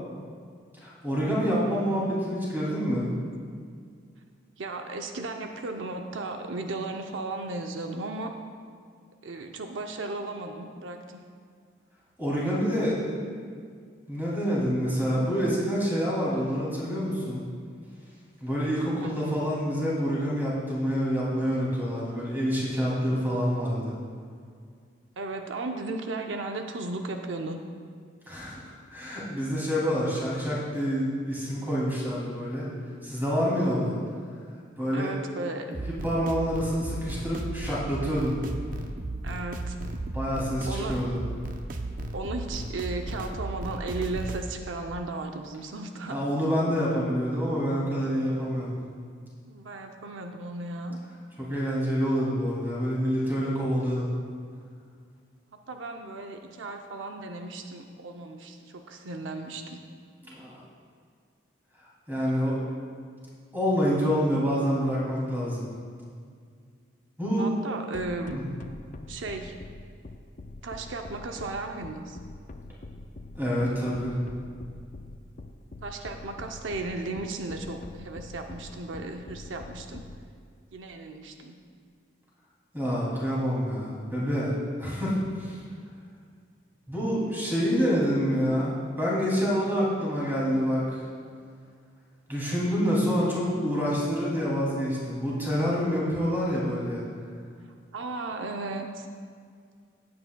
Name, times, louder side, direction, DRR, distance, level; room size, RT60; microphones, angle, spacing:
voice 1, 0.8-3.1 12.2-13.2 14.1-17.4 18.4-23.9 28.3-28.6 28.9-32.7 33.0-34.0 34.8-35.1 36.0-38.4 40.1-41.2 46.1-48.7 51.4-54.1 60.3-60.6 62.1-62.6 63.5-65.7 67.2-67.5 68.3-68.4 73.3-74.2 82.7-84.5 84.8-85.6 86.9-91.0 92.3-97.0, equal, 10° right, -7 dB, 2.7 m, -27 dB
voice 2, 4.6-8.3 9.2-11.2 19.0-19.1 25.2-27.6 34.9-35.7 39.2-39.8 40.4-41.0 42.1-46.2 49.5-51.0 55.7-59.8 62.3-62.4 67.4-68.4 69.1-69.5 70.6-72.2 75.8-80.0 80.7-81.6 97.7-99.1, right 2 dB, 80° right, 4 dB, 0.6 m, -35 dB
sound 1, 35.7-44.4, right 2 dB, 45° right, 0.7 m, -35 dB
sound 2, 67.9-80.2, left 2 dB, 40° left, 0.4 m, -43 dB
16.5 x 8.5 x 2.3 m, 2.1 s
head